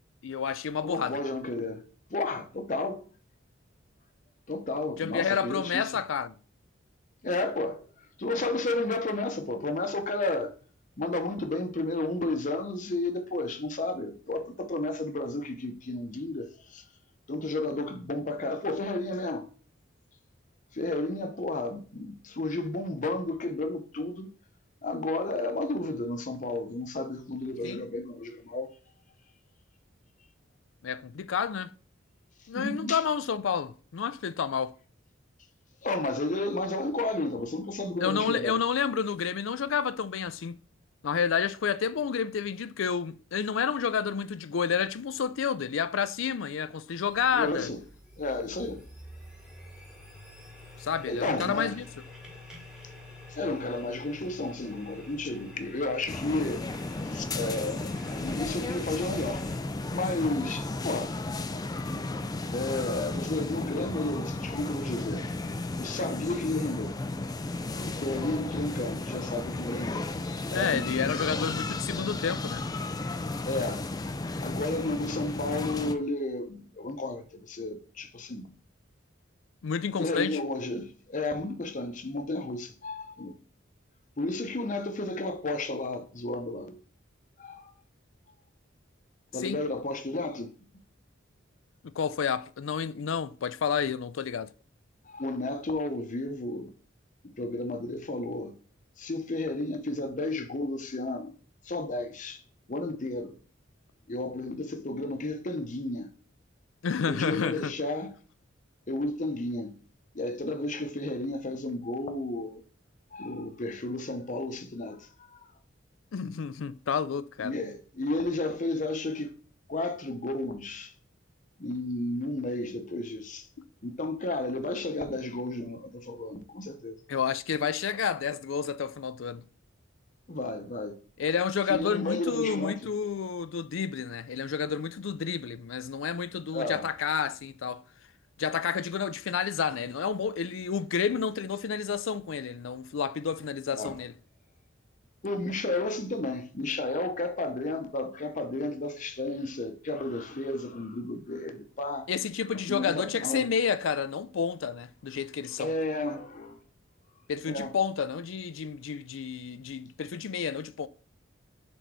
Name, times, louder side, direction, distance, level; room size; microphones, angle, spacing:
voice 1, 0.2-1.2 5.0-6.3 27.6-27.8 30.8-31.7 32.5-34.7 38.0-40.6 41.0-47.7 50.8-51.9 70.5-72.7 79.6-80.4 89.4-89.6 91.8-94.5 106.8-107.7 116.1-117.5 123.6-123.7 127.1-129.4 131.2-137.8 138.4-144.1 152.1-155.7 157.3-160.9, left 7 dB, 80° left, 0.4 m, -30 dB
voice 2, 0.8-1.8 2.1-3.1 4.5-5.9 7.2-7.9 8.2-10.5 11.0-16.8 17.3-19.5 20.7-24.3 24.8-28.7 32.5-33.0 35.8-38.6 47.3-47.8 48.2-48.9 51.1-51.8 53.3-56.7 57.1-59.4 59.9-61.1 62.5-65.3 65.8-67.0 67.7-70.0 70.5-71.6 73.4-73.9 74.4-78.6 80.0-83.4 84.2-86.8 87.4-87.7 89.3-90.5 95.0-96.7 97.2-98.6 99.0-101.4 101.6-102.4 102.7-103.4 104.1-106.1 107.1-108.1 108.9-109.8 110.1-112.6 113.1-115.5 117.4-119.3 119.7-120.9 121.6-123.5 123.8-127.0 130.3-131.0 131.7-132.8 136.5-136.9 143.7-144.0 145.2-152.1 152.7-153.5 155.6-156.6 157.5-157.7, left 2 dB, 40° left, 0.8 m, -32 dB
sound 1, 47.1-59.6, left 2 dB, 5° right, 1.4 m, -47 dB
Supermarket Ambience, 56.1-75.9, left 2 dB, 20° left, 0.4 m, -34 dB
6.0 x 4.0 x 4.6 m
head